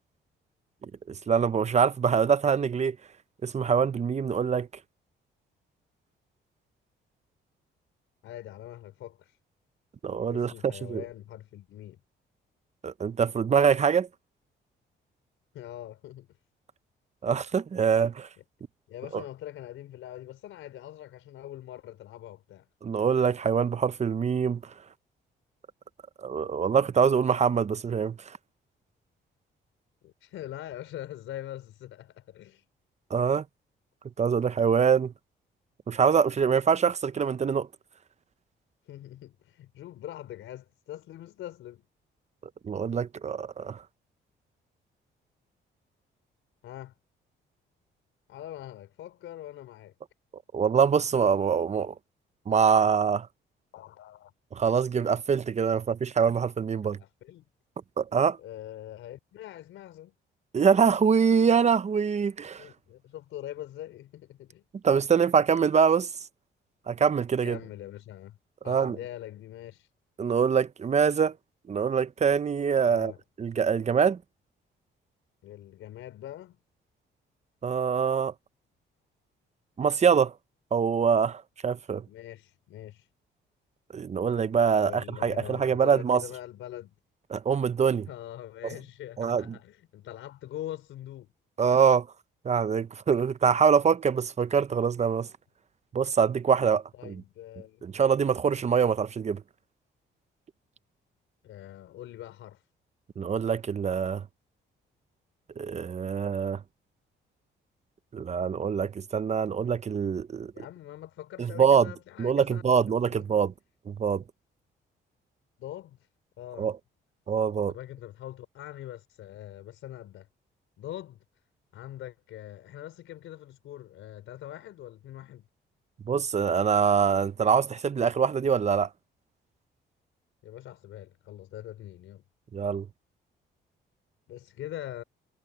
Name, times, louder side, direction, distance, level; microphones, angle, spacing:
voice 1, 0.8-3.0 3.4-4.7 10.0-11.0 12.8-14.1 17.2-18.3 19.1-19.2 22.8-24.7 26.2-28.4 33.1-33.4 34.2-35.1 35.9-37.7 42.6-43.8 50.5-51.9 52.5-53.3 54.6-57.0 58.0-58.4 60.5-62.7 64.8-66.1 66.9-67.6 68.7-69.0 70.2-71.4 71.7-73.1 73.4-74.2 77.6-78.3 79.8-80.3 80.7-82.1 83.9-86.2 87.3-88.1 89.2-89.5 91.6-92.1 92.4-95.3 95.9-97.2 97.8-99.4 103.2-104.3 105.6-106.6 108.1-110.5 111.4-111.9 112.2-113.5 113.9-114.2 116.6-116.7 117.3-117.7 126.1-128.9 132.5-132.9, right 6 dB, 35° right, 0.8 m, -24 dB
voice 2, 8.2-9.4 10.3-12.0 15.5-16.3 18.4-18.5 18.9-22.7 30.0-32.6 38.9-41.8 46.6-46.9 48.3-49.9 53.7-54.3 56.8-57.4 58.4-60.1 62.6-64.6 67.4-68.4 68.6-69.9 72.9-73.2 75.4-76.6 82.1-83.1 84.8-86.9 88.1-91.3 96.9-97.9 101.4-102.6 110.5-112.6 113.1-113.5 115.6-116.0 116.4-116.7 117.6-120.3 120.8-121.2 121.7-125.5 130.4-132.2 134.3-135.0, left 12 dB, 80° left, 4.4 m, -43 dB
cardioid pair, 90°, 20 cm